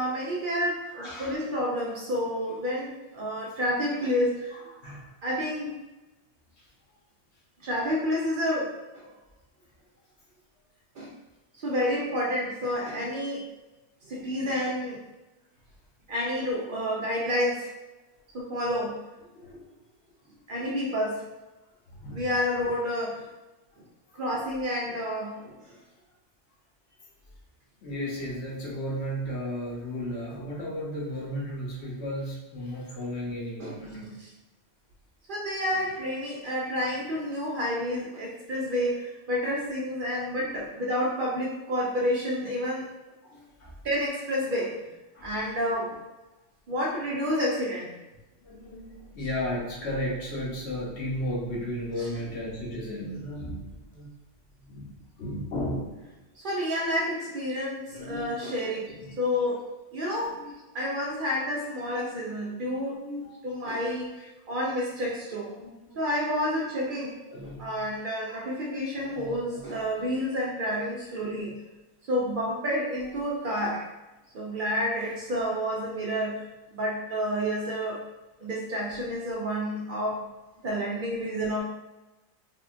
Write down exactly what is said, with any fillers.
uh, many care for this problem. So when uh, traffic police, I think traffic police is a so very important. So any cities and any uh, guidelines so follow any people's. We are road uh, crossing and uh, Yes, yes, that's a government uh, rule. Uh, what about the government rules? People who not following any government rules. so they are training, uh, trying to new highways, expressway, better things, and but without public corporation, even ten expressway, and uh, want to reduce accident. Yeah, it's correct. So it's a teamwork between government and citizen. So real life experience uh, sharing. So you know, I once had a small accident due to my own mistakes too. So I was uh, checking and uh, notification holes, uh, wheels, and driving slowly. So bumped into a car. So glad it's uh, was a mirror, but uh, yes, a distraction is a one of the landing reason of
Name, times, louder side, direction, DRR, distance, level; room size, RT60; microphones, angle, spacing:
voice 1, 0.0-4.6 5.2-5.8 7.6-9.1 11.0-11.1 11.6-13.4 14.1-15.0 16.1-17.7 18.3-19.0 20.5-21.2 22.1-23.2 24.1-25.7 33.6-33.8 34.2-34.3 35.3-42.9 43.8-44.8 45.2-46.0 46.7-48.0 52.0-52.1 56.4-59.6 59.9-60.4 60.7-63.0 63.4-64.2 64.5-65.6 66.0-71.6 72.0-73.8 74.3-76.5 76.7-78.0 78.4-80.3 80.6-81.6, equal, 60° right, -3 dB, 0.5 m, -29 dB
voice 2, 0.9-1.4 4.8-5.1 19.3-19.7 22.0-22.3 27.8-34.1 40.4-40.5 43.2-43.7 45.1-45.3 48.4-54.1 54.6-55.9 57.9-58.3 58.7-59.1 60.3-60.5 62.9-63.4 63.6-63.7 65.6-65.9 67.3-67.8 68.9-69.6 73.7-73.8, equal, 65° left, -4 dB, 1.1 m, -35 dB
3.6 x 2.4 x 2.4 m, 1.1 s
omnidirectional pair, 1.3 m